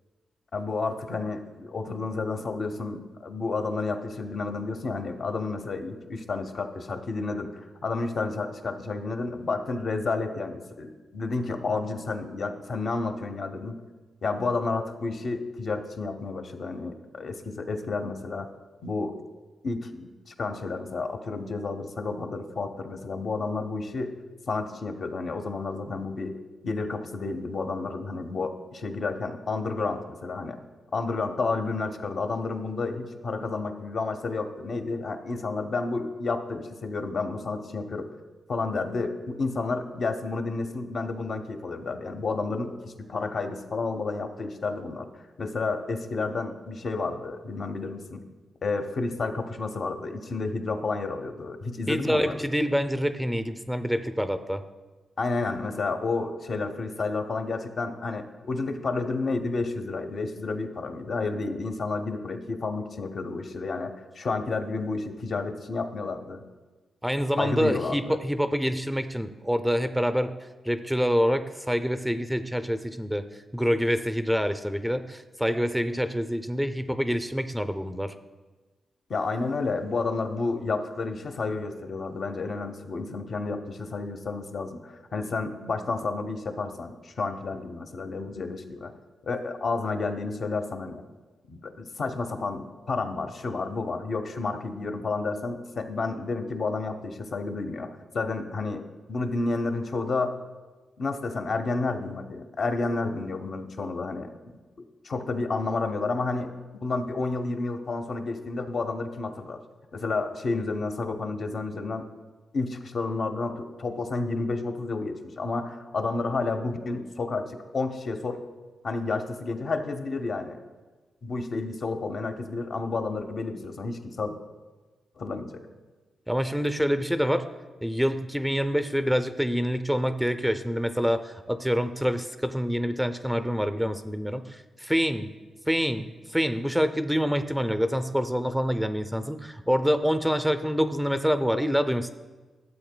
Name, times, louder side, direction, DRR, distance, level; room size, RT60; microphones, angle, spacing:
voice 1, 0.5-13.7 14.2-18.5 18.8-19.2 19.6-24.1 24.5-26.4 26.6-30.6 30.9-38.1 38.5-45.1 45.4-48.2 48.6-52.5 55.2-66.4 67.4-68.1 79.1-88.9 89.2-91.0 91.5-97.9 98.1-100.3 101.0-104.3 105.0-109.6 109.9-112.1 112.5-118.4 118.8-120.6 121.2-124.3 125.2-125.6, left 3 dB, 60° left, 6 dB, 0.8 m, -31 dB
voice 2, 51.9-54.6 67.0-70.3 70.7-73.3 73.5-78.1 126.3-127.5 127.8-135.3 135.7-142.1, equal, ahead, 10 dB, 0.4 m, -26 dB
12.0 x 7.6 x 2.2 m, 1.3 s
cardioid pair, 70°, 0 cm